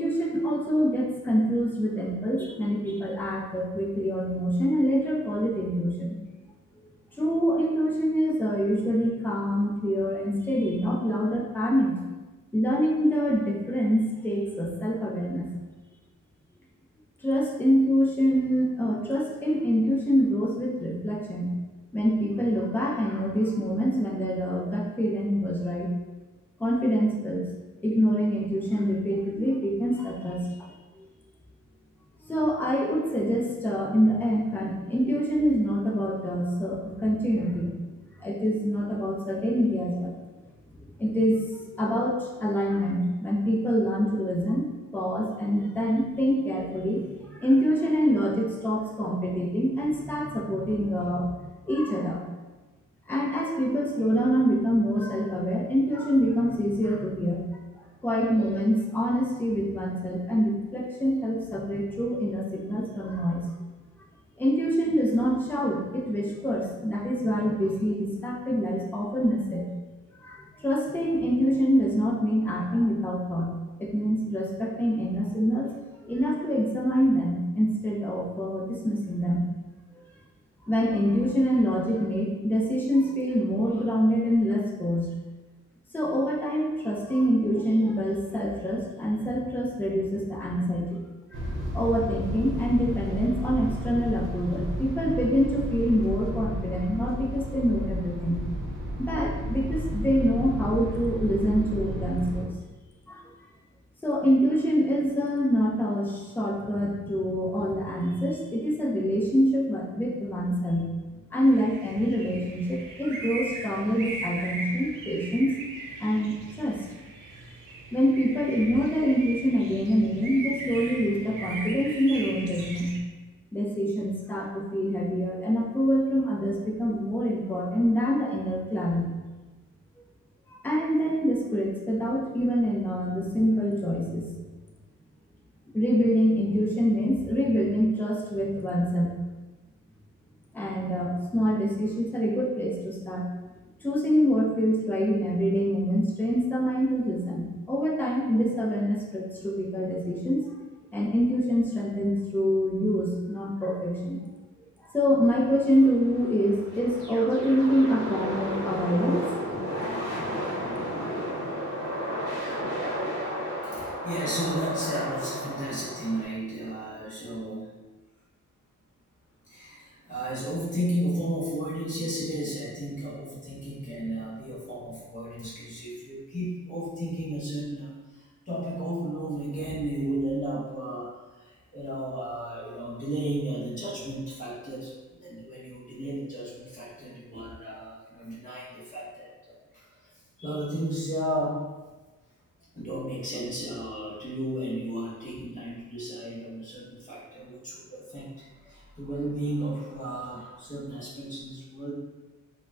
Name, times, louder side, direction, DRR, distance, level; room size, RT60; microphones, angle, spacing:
voice 1, 0.0-6.2 7.2-12.0 12.5-15.5 17.2-21.5 21.9-25.9 26.6-27.5 27.8-30.7 32.3-40.2 41.0-44.7 44.9-51.4 51.7-52.2 53.1-57.4 58.0-63.5 64.4-69.6 70.2-79.5 80.7-85.1 85.9-91.0 91.3-91.4 91.7-98.4 99.0-102.5 103.1-103.2 104.0-110.9 111.3-115.6 116.0-116.8 117.9-122.9 123.5-129.1 130.5-134.3 135.7-139.1 140.5-143.3 143.8-150.4 150.9-154.2 154.8-159.3, equal, 5° left, -2 dB, 0.4 m, -26 dB
sound 1, 91.3-102.4, equal, 40° right, 0.6 m, -32 dB
sound 2, 111.5-123.0, right 3 dB, 85° right, 0.5 m, -39 dB
sound 3, 155.3-166.3, equal, 10° right, 1.5 m, -33 dB
voice 2, 163.6-167.7 169.4-190.1 190.4-191.7 192.7-201.9, right 1 dB, 25° left, -8 dB, 0.8 m, -34 dB
3.7 x 2.1 x 2.2 m, 1.2 s
wide cardioid pair, 130°, 32 cm